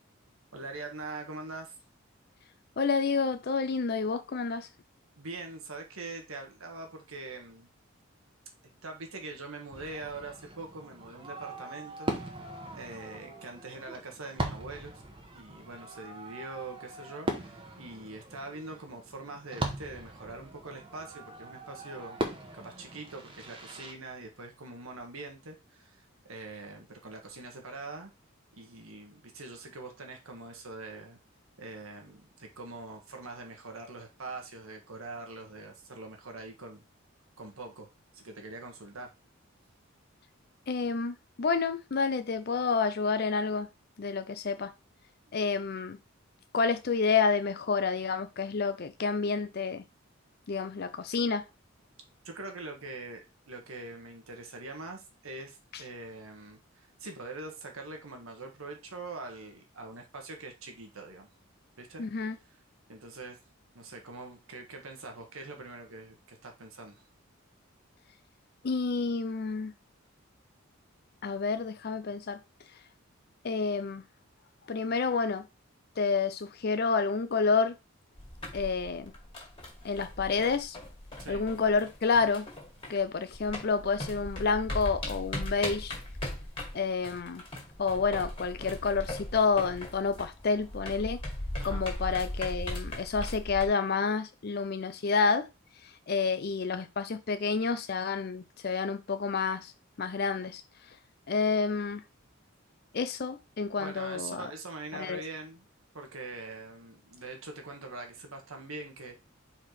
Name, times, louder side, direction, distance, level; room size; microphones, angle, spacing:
voice 1, 0.5-1.7 5.2-7.7 8.8-12.1 12.7-15.0 15.3-22.2 22.5-26.0 26.2-28.1 28.5-31.2 31.6-36.8 37.4-39.1 52.2-61.3 61.8-62.1 62.4-62.6 62.9-63.4 63.7-67.0 81.2-81.4 91.6-91.9 103.8-105.6 105.9-109.2, right 3 dB, 85° right, 1.5 m, -43 dB
voice 2, 2.8-4.7 40.7-43.7 44.0-44.7 45.3-46.0 46.5-49.8 50.5-51.4 55.7-55.8 62.0-62.4 68.6-69.7 71.2-72.4 73.4-74.0 74.7-75.5 76.0-77.7 78.5-79.1 79.8-80.8 81.3-82.5 82.9-85.9 86.7-87.4 87.8-91.2 91.6-95.5 95.8-99.7 100.0-100.6 101.3-102.0 102.9-104.5 104.9-105.2, left 5 dB, 50° left, 0.5 m, -29 dB
Fireworks, 9.7-23.9, right 1 dB, 25° right, 1.1 m, -40 dB
sound 1, 78.2-83.1 83.3-93.7, left 1 dB, 25° left, 2.1 m, -39 dB
4.7 x 4.3 x 4.8 m
head